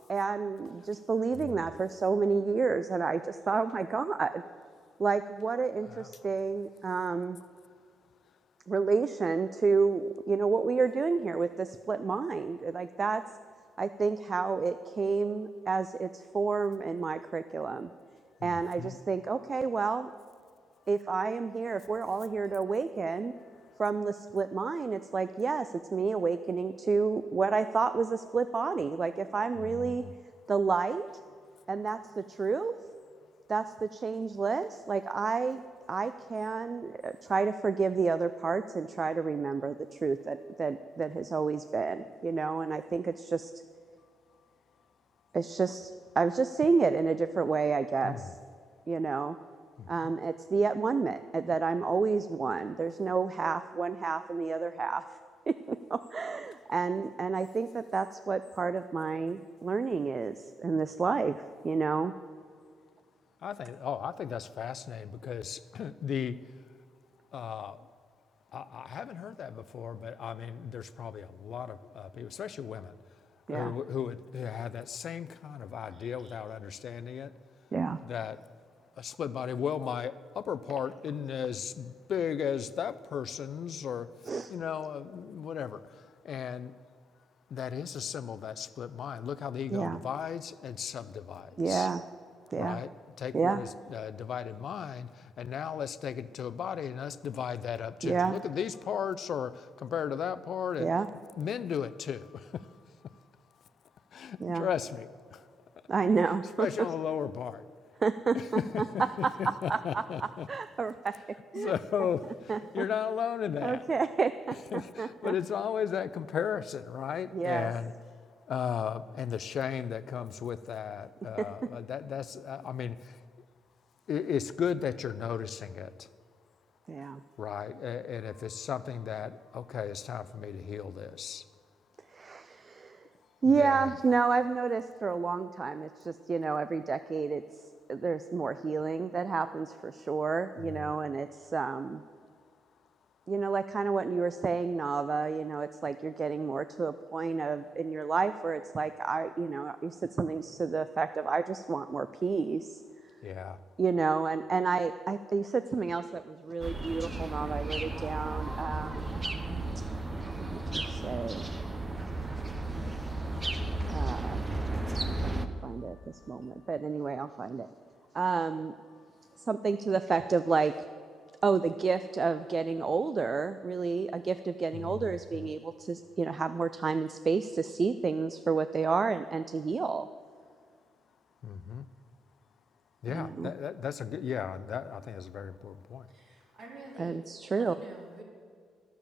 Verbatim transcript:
And just believing that for so many years. And I just thought, oh my God, like what an interesting um, relation to, you know, what we are doing here with the split mind. Like that's, I think, how it came as its form in my curriculum. And I just think, okay, well, if I am here, if we're all here to awaken from the split mind, it's like, yes, it's me awakening to what I thought was a split body. Like if I'm really the light and that's the truth, that's the changeless, like I I can try to forgive the other parts and try to remember the truth that that that has always been, you know. And I think it's just it's just I was just seeing it in a different way, I guess, you know. Um, it's the at one-ment, that I'm always one. There's no half, one half and the other half, you know? And and I think that that's what part of my learning is in this life, you know. I think oh, I think that's fascinating because the uh, I, I haven't heard that before, but I mean, there's probably a lot of uh, people, especially women, yeah. who, who would who had that same kind of idea without understanding it. Yeah. That. A split body, well, my upper part isn't as big as that person's, or, you know, uh, whatever. And that is a symbol of that split mind. Look how the ego yeah. divides and subdivides. Yeah, yeah. Right? Take yeah. what is uh, divided mind, and now let's take it to a body, and let's divide that up too. Yeah. Look at these parts, or compared to that part, and yeah. men do it too. yeah. Trust me. I know. Especially on the lower part. Right. So you're not alone in that. Okay. But it's always that comparison, right? Yes. And, uh, and the shame that comes with that. Uh, that that's. Uh, I mean, it, it's good that you're noticing it. Yeah. Right. And, and if it's something that, okay, it's time for me to heal this. Yeah. Then, no, I've noticed for a long time. It's just, you know, every decade it's. There's more healing that happens for sure, you know, and it's, um, you know, like kind of what you were saying, Nava, you know, it's like you're getting more to a point of in your life where it's like, I, you know, you said something to the effect of, I just want more peace. Yeah. You know, and, and I, I, you said something else that was really beautiful, Nava, I wrote it down. Um, what did you say? At this moment, but anyway, I'll find it. Um, something to the effect of like, oh, the gift of getting older, really a gift of getting older is being able to, you know, have more time and space to see things for what they are and, and to heal. Mm-hmm. Yeah, mm-hmm. that, that, that's a good, yeah, that, I think that's a very important point. I really, and it's true.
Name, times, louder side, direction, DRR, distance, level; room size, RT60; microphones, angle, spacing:
voice 1, 0.1-4.4 5.0-7.4 8.7-13.2 13.8-17.9 18.4-20.1 20.9-23.3 23.8-30.0 30.5-31.1 31.7-32.7 33.5-35.6 35.9-43.5 45.3-45.9 46.2-48.3 48.9-49.4 49.9-55.0 55.5-62.1 73.5-73.7 77.7-78.0 84.3-84.5 89.7-90.0 91.6-92.0 92.5-92.8 93.3-93.6 98.0-98.4 100.8-101.1 104.4-104.7 105.9-106.7 108.0-108.4 109.2-109.3 109.7-110.0 110.5-111.2 111.5-111.7 112.5-112.8 113.6-115.3 117.3-117.7 126.9-127.2 132.1-133.0 133.4-137.4 137.9-142.0 143.3-152.8 153.8-159.1 160.4-161.5 163.9-164.4 165.2-166.0 166.3-167.7 168.1-168.7 169.5-170.7 171.4-180.1 183.1-183.5 187.0-187.7, right 4 dB, 40° right, 12 dB, 0.3 m, -30 dB
voice 2, 1.3-1.6 5.8-6.1 18.4-19.0 23.7-23.8 29.6-30.1 48.0-48.3 49.8-50.1 63.4-66.6 67.3-67.9 68.5-73.2 73.5-77.3 78.0-78.4 79.0-86.7 87.5-91.9 92.6-92.9 93.2-100.9 101.3-103.2 104.1-105.5 106.6-107.7 108.3-110.5 111.5-113.8 114.7-117.9 118.5-123.2 124.1-126.1 127.4-131.5 133.4-133.9 140.6-140.9 153.2-153.6 159.2-159.8 165.8-166.4 174.7-175.5 181.4-181.9 183.0-186.1, left 8 dB, 60° left, 14 dB, 0.4 m, -36 dB
sound 1, 156.6-165.5, right 2 dB, 20° right, 0.8 m, -34 dB
voice 3, 186.1-187.2 187.7-188.2, right 2 dB, 60° right, -2 dB, 3.0 m, -49 dB
10.5 x 7.0 x 7.3 m, 2.1 s
cardioid pair, 90°, 0 cm